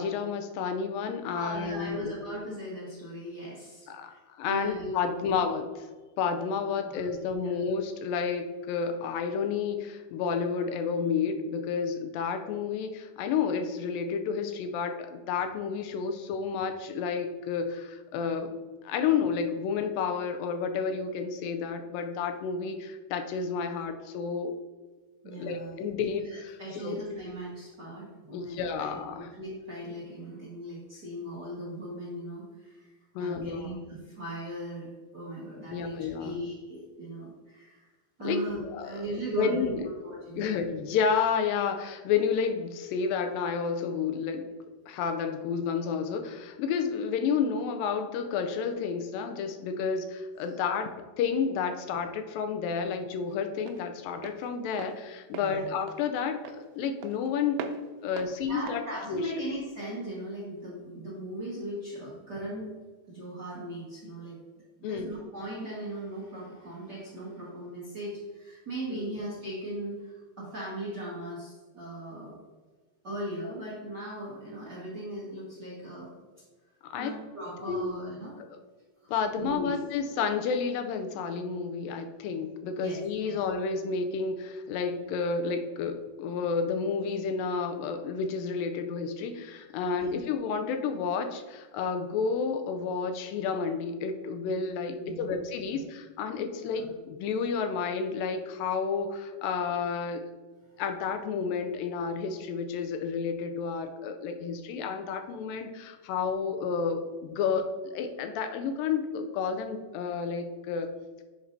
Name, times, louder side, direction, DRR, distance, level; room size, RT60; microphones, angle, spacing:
voice 1, 0.0-2.1 3.9-5.9 6.2-18.5 18.8-24.5 25.3-26.6 26.8-27.0 28.3-29.3 33.2-33.7 35.7-36.4 38.2-39.8 40.4-44.5 44.9-57.7 58.0-58.8 59.1-59.2 64.8-65.1 68.9-69.1 76.8-77.1 77.7-77.9 78.5-78.6 79.1-100.3 100.8-110.9, left 6 dB, 80° left, 6 dB, 2.1 m, -31 dB
voice 2, 1.3-4.2 4.4-5.3 6.8-7.0 7.4-7.5 25.2-25.7 26.2-37.9 38.2-40.5 55.3-55.6 58.5-62.7 63.1-64.4 64.9-72.4 73.0-76.1 77.0-78.3 79.0-79.7 82.8-83.0 83.2-83.3 90.0-90.1 94.9-95.4 95.7-95.8 96.6-96.9, right 1 dB, 60° right, -8 dB, 1.0 m, -38 dB
Walk footsteps, 51.4-60.1, right 7 dB, 85° right, 2.4 m, -45 dB
7.8 x 5.7 x 2.6 m, 1.3 s
omnidirectional pair, 4.3 m